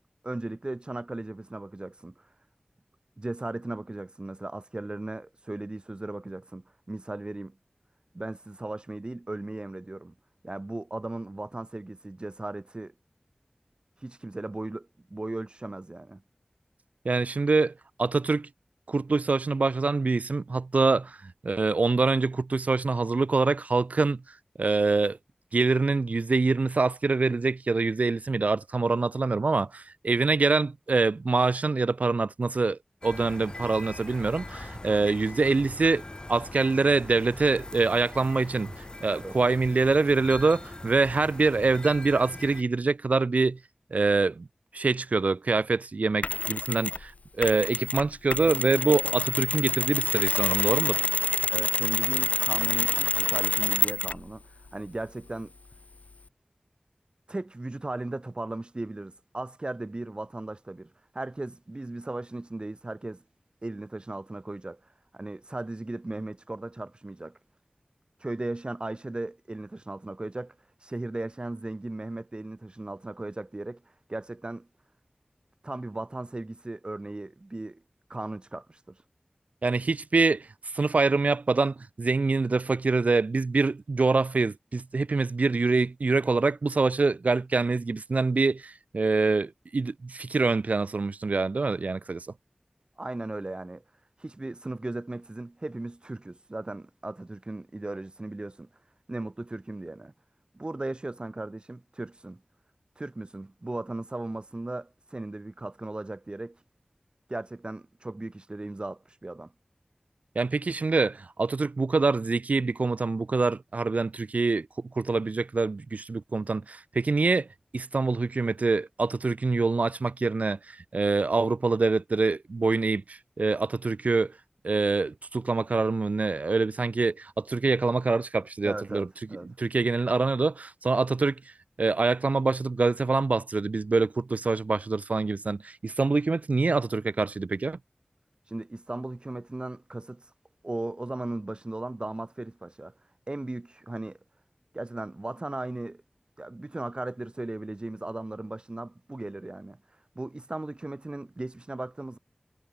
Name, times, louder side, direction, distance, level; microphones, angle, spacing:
voice 1, 0.2-2.2 3.2-7.6 8.1-10.1 10.4-12.9 14.0-16.2 39.1-39.4 51.5-55.5 57.3-63.2 63.6-64.8 65.1-67.4 68.2-70.6 70.8-73.8 74.1-74.7 75.6-77.8 78.1-79.0 93.0-93.8 94.2-98.7 99.1-100.1 100.5-102.4 103.0-106.6 107.3-109.5 128.6-129.5 138.5-140.3 140.6-142.9 143.3-144.2 144.7-146.0 146.4-149.8 150.1-152.2, right 2 dB, 40° right, 3.1 m, -37 dB
voice 2, 17.0-17.7 18.0-18.5 18.9-24.2 24.6-25.2 25.5-36.0 36.3-43.6 43.9-44.5 44.7-47.1 47.4-51.0 79.6-80.5 80.7-92.3 110.4-114.7 115.0-117.5 117.7-124.3 124.6-129.1 129.6-131.3 131.8-137.8, right 3 dB, 80° right, 0.7 m, -25 dB
sound 1, 33.0-42.6, left 2 dB, 35° left, 7.1 m, -41 dB
Mechanisms, 46.2-47.0 47.4-54.3, left 3 dB, 70° left, 1.2 m, -27 dB
wide cardioid pair, 65°, 3 cm